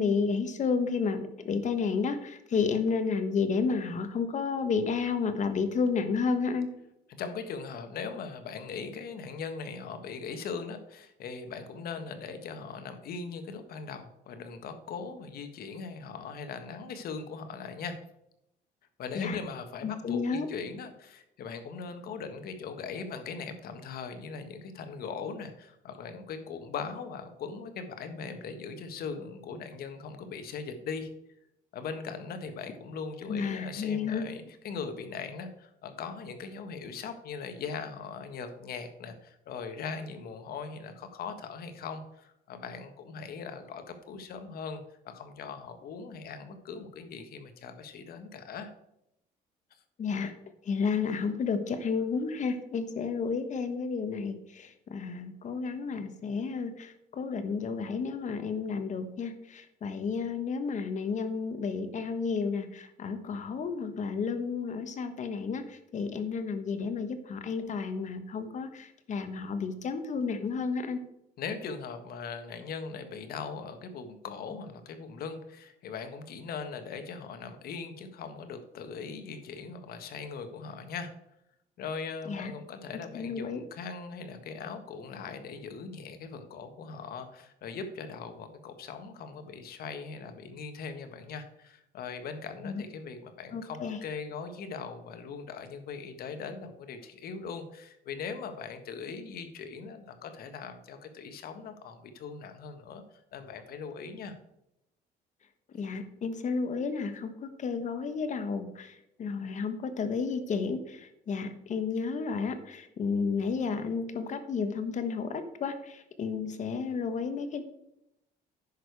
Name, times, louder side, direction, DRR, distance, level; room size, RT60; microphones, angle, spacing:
voice 1, 0.0-6.7 19.1-19.4 19.8-20.5 33.3-34.2 50.0-50.3 50.7-71.0 82.3-82.5 83.1-83.6 92.6-92.8 93.5-94.0 105.7-117.6, left 5 dB, 45° left, 9 dB, 1.3 m, -31 dB
voice 2, 7.1-17.9 19.0-31.1 31.7-48.7 71.4-81.1 81.8-103.0 103.3-104.3, left 5 dB, 65° left, 8 dB, 1.4 m, -40 dB
10.0 x 6.6 x 4.7 m, 0.82 s
cardioid pair, 110°, 17 cm